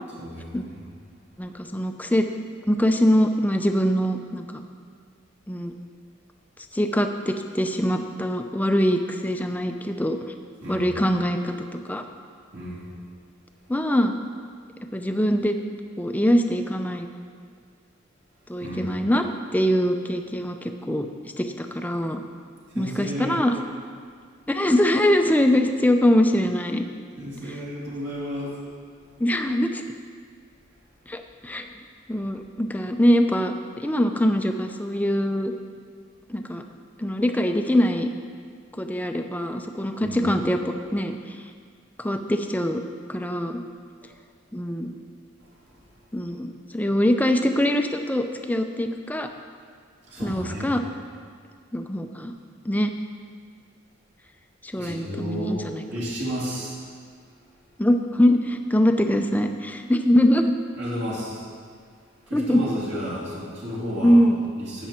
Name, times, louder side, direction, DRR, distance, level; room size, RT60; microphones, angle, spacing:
voice 1, 0.2-0.8 10.6-11.0 12.5-12.9 18.6-19.0 22.7-23.4 27.2-28.6 40.0-40.3 45.4-45.8 50.0-50.7 54.7-56.8 60.8-61.4 62.3-64.2 64.6-64.9, equal, 60° right, -7 dB, 2.8 m, -32 dB
voice 2, 1.4-2.3 2.7-4.6 5.5-5.7 6.7-10.2 10.7-11.5 11.9-12.0 13.7-14.1 14.9-15.6 16.0-17.1 18.5-19.3 19.5-21.1 21.4-22.2 22.8-23.5 24.5-26.8 27.5-27.6 29.2-29.8 31.1-31.7 32.1-35.5 36.3-36.6 37.0-38.1 38.8-41.4 42.0-42.8 43.1-43.6 44.5-44.9 46.1-49.3 50.2-50.8 51.7-52.3 52.6-52.9 54.6-55.9 57.8-60.5 62.3-62.6 64.0-64.4, equal, 10° left, 5 dB, 0.5 m, -23 dB
13.0 x 8.2 x 4.4 m, 2.1 s
head